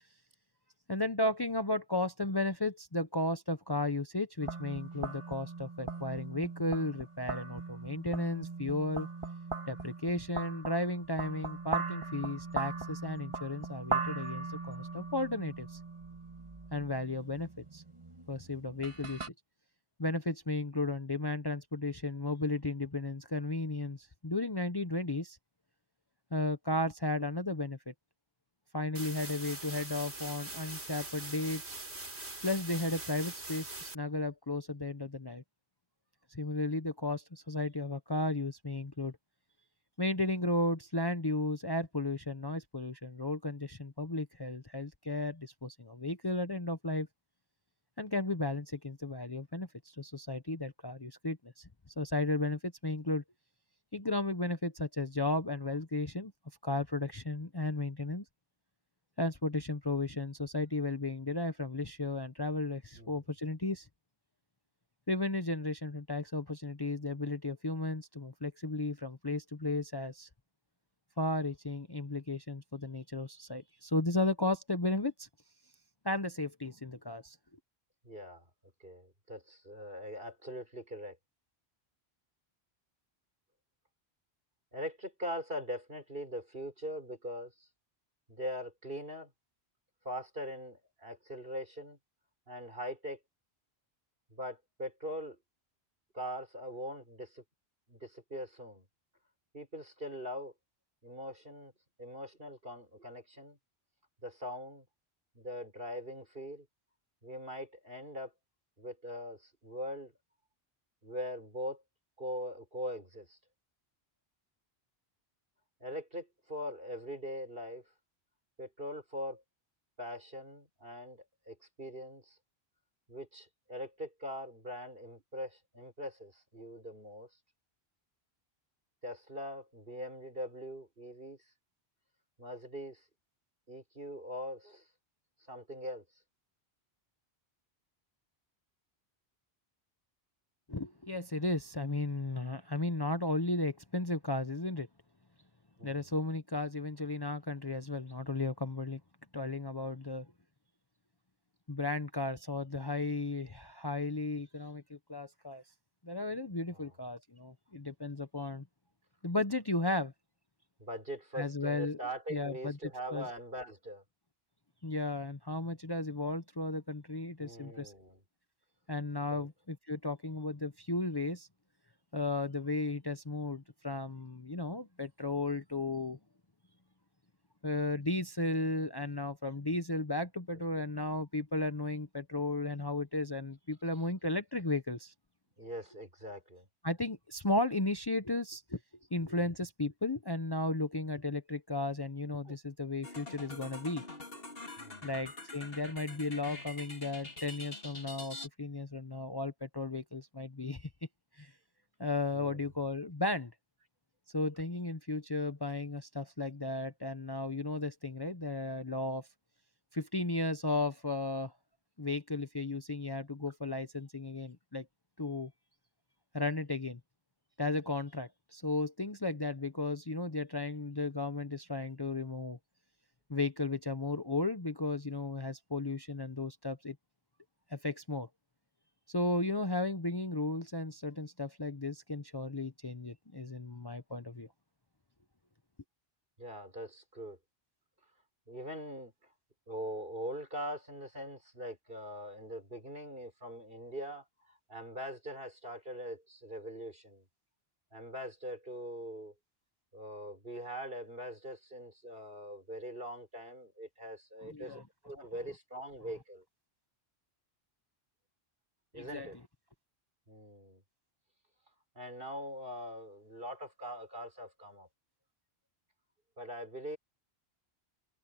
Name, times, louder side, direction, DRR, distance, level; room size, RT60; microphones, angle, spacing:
voice 1, 0.9-9.1 9.7-15.8 16.7-17.8 18.3-19.3 20.0-25.4 26.3-27.9 28.7-31.8 32.4-35.4 36.3-39.1 40.0-47.1 48.0-51.7 52.0-53.2 53.9-56.3 56.6-58.2 59.2-63.9 65.1-70.3 71.2-75.3 76.0-77.4 140.7-144.9 145.8-149.0 149.3-150.3 151.7-155.6 156.0-158.6 159.2-160.1 161.3-162.0 162.3-163.3 164.8-167.9 168.9-171.5 172.1-176.2 177.6-185.1 186.8-188.8 189.1-194.0 195.0-200.9 201.4-201.5 202.0-203.5 204.3-209.3 209.9-211.5 212.0-214.9 215.2-215.5 216.3-217.0 217.6-222.6 223.3-227.0 227.7-228.3 229.1-234.5 254.4-254.8 258.9-259.3, left 2 dB, 25° left, 0.9 m, -34 dB
Kochtopf Groove, 4.4-19.3, right 4 dB, 30° right, 1.5 m, -40 dB
sound 1, 28.9-33.9, right 2 dB, 90° right, 4.3 m, -43 dB
voice 2, 78.0-78.4 78.8-81.2 84.7-87.5 88.3-89.3 90.0-92.0 92.5-93.2 94.3-95.4 96.1-97.4 97.9-98.9 99.5-100.5 101.0-101.7 102.0-103.6 104.2-104.8 105.3-106.6 107.2-108.3 108.8-110.1 111.0-111.8 112.2-113.4 115.8-117.8 118.6-119.4 120.0-122.3 123.1-127.3 129.0-131.4 132.4-133.0 133.7-134.8 135.5-136.0 145.8-146.1 156.7-156.9 160.8-164.0 167.4-168.2 169.3-169.5 185.6-186.7 192.4-192.6 194.8-195.1 202.3-202.7 236.4-237.4 238.5-239.1 239.7-247.3 247.9-249.3 249.9-256.4 258.9-259.4 260.3-260.8 261.9-264.9 266.4-267.0, equal, 60° right, 6.7 m, -42 dB
sound 2, 193.0-198.5, left 2 dB, 65° left, 3.3 m, -46 dB
open air
omnidirectional pair, 1.1 m